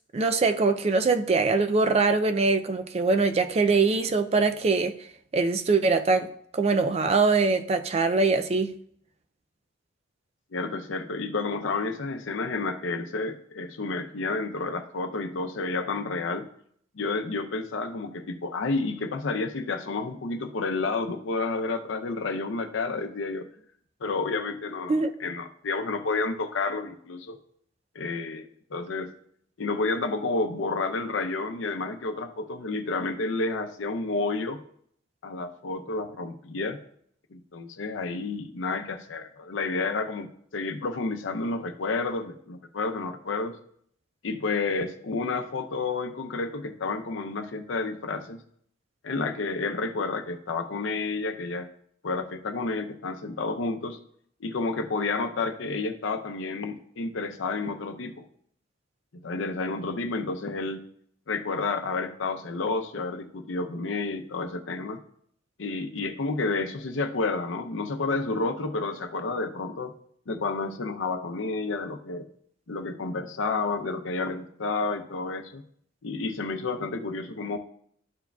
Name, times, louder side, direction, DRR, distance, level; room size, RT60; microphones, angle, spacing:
voice 1, 0.1-4.9 5.3-6.3 6.5-8.7 24.9-25.1, right 4 dB, 35° right, 9 dB, 0.4 m, -23 dB
voice 2, 10.5-16.5 17.0-23.5 24.0-27.4 27.9-29.1 29.6-34.6 35.2-36.8 37.3-40.3 40.5-43.5 44.2-48.4 49.0-51.7 52.0-54.0 54.4-58.3 59.1-60.8 61.3-65.0 65.6-70.0 70.3-72.3 72.7-75.6 76.0-77.6, left 3 dB, 80° left, 6 dB, 0.6 m, -30 dB
12.5 x 4.7 x 2.3 m, 0.66 s
head